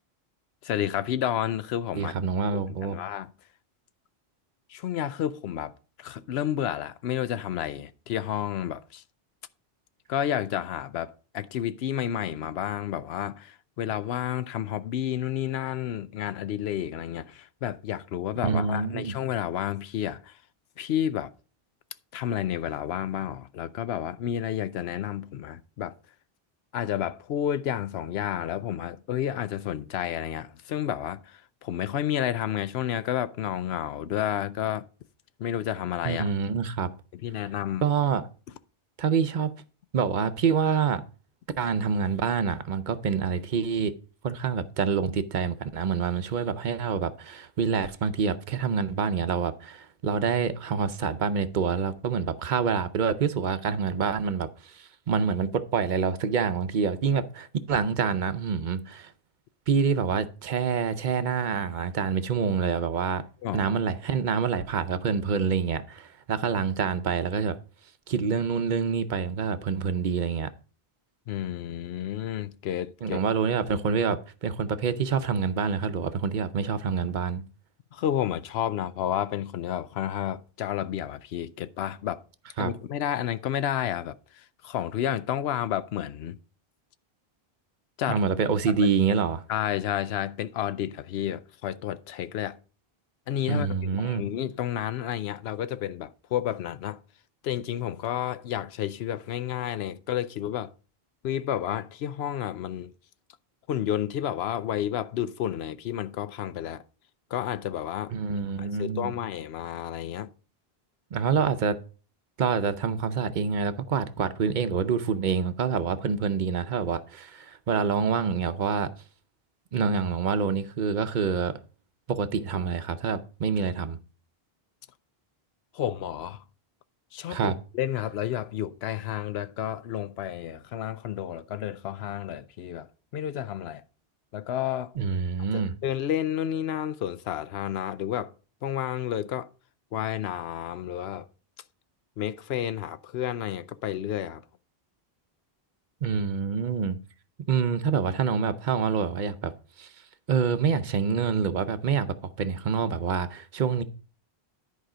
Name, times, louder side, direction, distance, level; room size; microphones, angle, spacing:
voice 1, 0.6-2.1 2.5-3.3 4.7-5.7 6.0-9.0 10.1-20.4 20.8-21.3 22.1-25.9 26.7-34.9 35.4-36.3 37.1-37.8 63.4-63.7 71.3-73.2 77.9-82.2 82.6-86.4 88.0-88.2 89.5-92.6 93.3-97.0 97.4-100.7 101.2-102.9 103.7-106.8 107.3-108.1 108.6-110.3 125.7-126.4 127.1-132.9 133.1-133.8 134.3-135.0 135.5-138.3 138.6-139.5 139.9-141.3 142.2-144.4, left 11 dB, 85° left, 0.8 m, -31 dB
voice 2, 1.9-3.0 18.4-19.1 36.0-36.9 37.8-38.2 39.0-39.5 39.9-41.0 41.6-43.9 44.2-59.1 59.7-63.2 63.5-67.6 68.1-70.5 73.0-77.4 82.6-82.7 88.1-89.4 93.5-94.2 108.1-109.1 111.1-111.8 112.4-118.9 119.7-121.6 122.1-124.0 127.3-127.6 135.0-135.7 146.0-147.0 147.5-149.5 149.8-149.9 150.3-153.8, right 6 dB, 55° right, 0.7 m, -26 dB
10.5 x 4.9 x 4.9 m
omnidirectional pair, 1.0 m